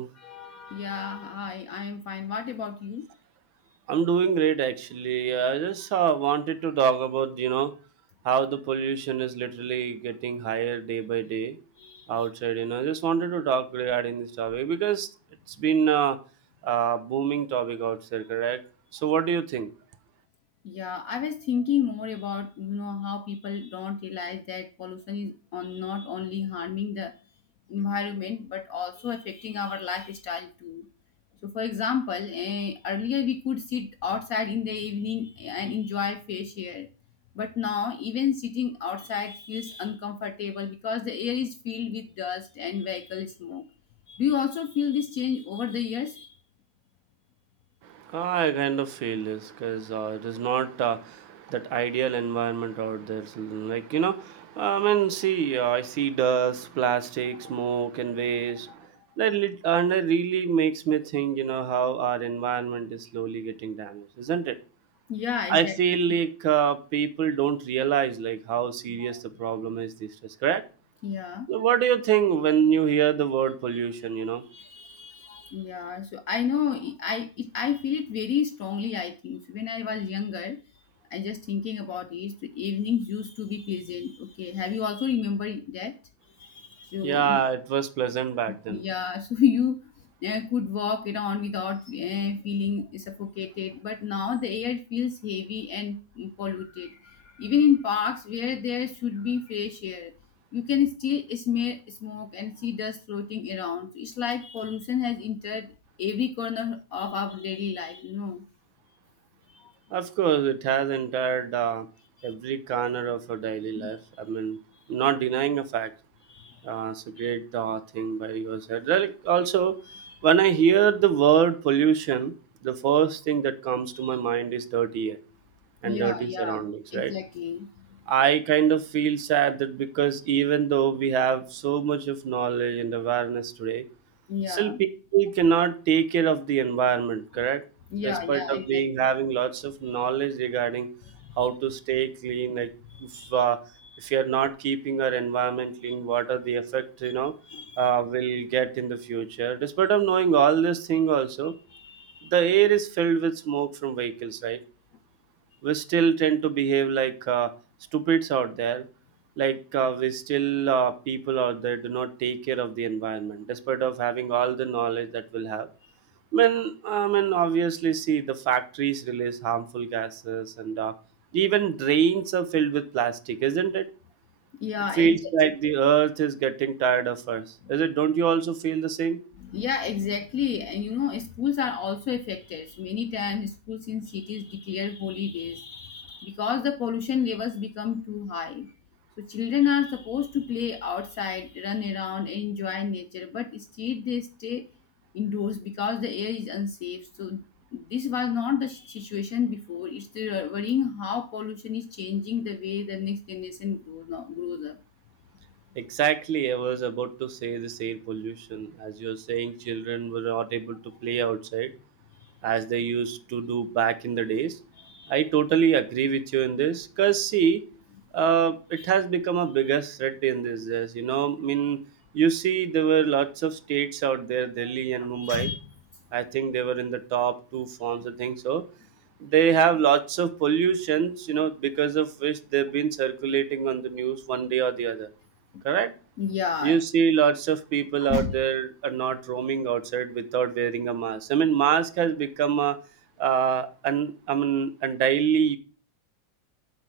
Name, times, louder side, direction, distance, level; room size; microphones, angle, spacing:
voice 1, 0.2-3.1 11.8-12.3 20.6-27.1 27.7-30.9 31.4-36.9 37.4-43.6 44.1-46.4 57.4-57.7 65.1-65.8 68.9-69.2 71.0-71.5 73.7-73.8 74.5-80.6 81.1-85.9 86.4-87.4 88.7-89.8 90.2-100.1 100.5-105.7 106.0-108.5 109.5-109.7 112.2-112.3 113.8-114.0 116.3-116.8 117.2-117.3 119.9-120.1 123.9-124.2 125.8-126.7 126.9-127.7 130.3-130.4 134.3-134.8 137.9-138.8 139.9-140.0 141.3-141.5 142.9-143.4 143.8-144.0 145.8-146.2 147.0-147.1 147.4-147.9 151.4-152.3 165.8-165.9 174.6-175.1 179.4-188.7 189.2-194.6 195.1-197.4 197.7-204.8 212.2-212.3 214.8-215.2 218.7-218.9 224.6-224.7 225.1-225.5 235.5-235.6 236.2-236.8 238.0-238.3, left 8 dB, 70° left, 0.8 m, -30 dB
voice 2, 3.9-7.7 8.2-11.6 12.1-15.1 15.6-16.2 16.6-18.6 18.9-19.7 48.1-58.8 59.2-64.6 65.5-70.1 70.4-70.6 71.5-74.4 87.0-88.8 109.9-111.9 112.2-114.6 114.9-115.9 116.6-119.7 120.2-122.3 122.6-125.2 125.8-127.1 128.1-133.8 134.5-134.7 135.1-137.6 138.0-140.9 141.4-142.7 143.0-143.6 144.0-147.3 147.8-151.5 152.2-154.6 155.6-157.5 157.9-158.8 159.4-165.7 166.3-170.9 171.3-173.9 175.0-179.2 205.8-211.7 212.4-214.6 215.1-217.6 218.1-221.8 222.1-225.5 226.1-228.6 229.2-235.1 235.6-235.9 236.6-242.8 243.2-245.6, right 8 dB, 90° right, 1.6 m, -25 dB
7.7 x 5.4 x 6.0 m
omnidirectional pair, 2.1 m